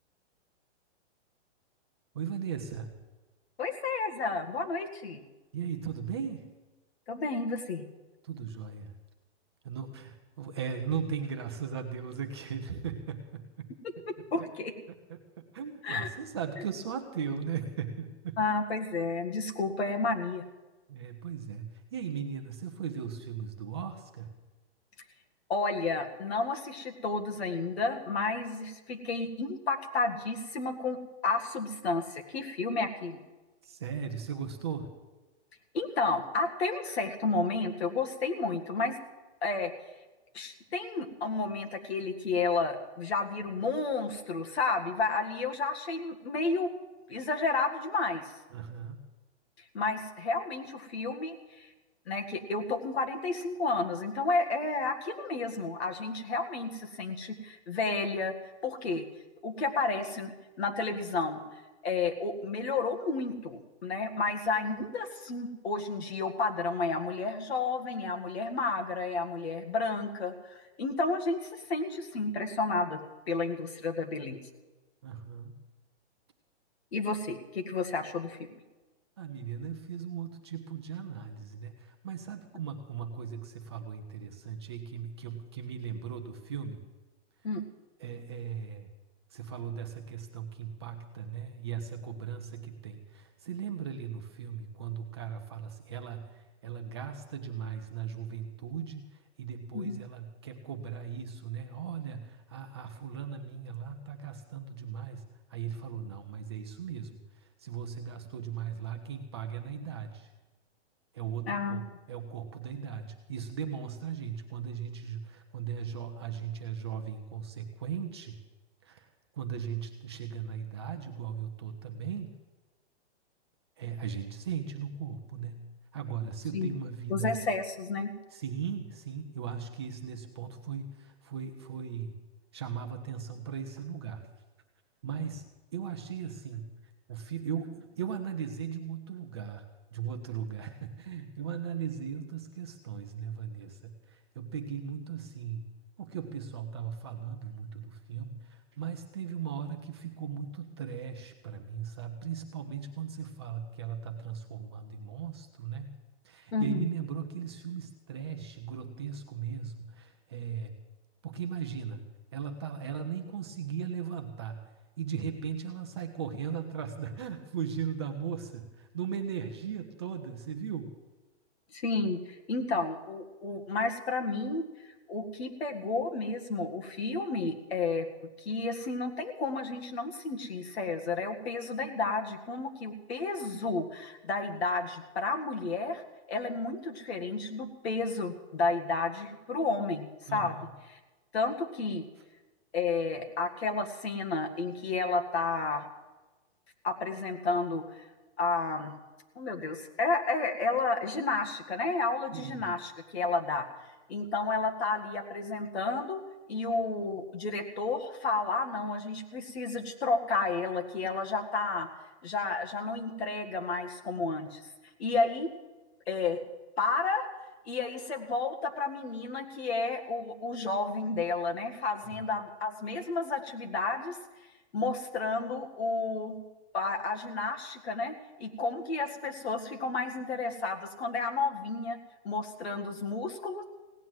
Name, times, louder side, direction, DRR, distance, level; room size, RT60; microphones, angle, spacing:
voice 1, 2.1-2.9 5.5-6.5 8.2-9.0 9.6-13.7 14.9-18.4 20.9-24.3 33.6-34.9 48.5-49.0 75.0-75.5 79.2-86.8 88.0-88.9 89.3-110.3 111.1-111.8 112.1-118.4 118.8-122.3 123.8-127.3 128.3-132.2 132.5-134.3 135.0-135.4 135.7-136.7 137.1-139.6 139.9-145.7 146.0-155.9 156.2-160.7 161.2-162.1 162.3-164.6 165.0-170.9 172.7-172.8 190.3-190.7 202.3-202.6 222.0-222.2, right 7 dB, 25° right, 5 dB, 0.7 m, -38 dB
voice 2, 3.6-5.2 7.1-7.8 14.3-14.7 15.8-16.1 18.4-20.4 25.5-31.0 31.2-33.2 35.7-39.0 39.4-39.7 40.3-46.7 47.1-48.2 49.7-51.7 52.1-59.1 59.4-61.4 61.8-73.0 73.3-74.4 76.9-78.5 87.4-87.6 99.7-100.0 111.5-111.8 126.5-126.8 127.1-128.1 156.5-156.9 171.7-174.7 175.1-178.1 178.4-186.0 186.3-191.0 191.3-192.0 192.7-195.8 196.8-198.0 198.4-198.9 199.4-203.7 204.1-206.2 206.5-211.9 212.2-214.6 215.0-215.5 216.1-216.4 216.8-217.3 217.7-224.2 224.7-226.4 226.7-228.1 228.4-232.0 232.2-233.6, left 3 dB, 65° left, 4 dB, 1.9 m, -31 dB
17.0 x 9.3 x 7.6 m, 1.2 s
hypercardioid pair, 180°, 34 cm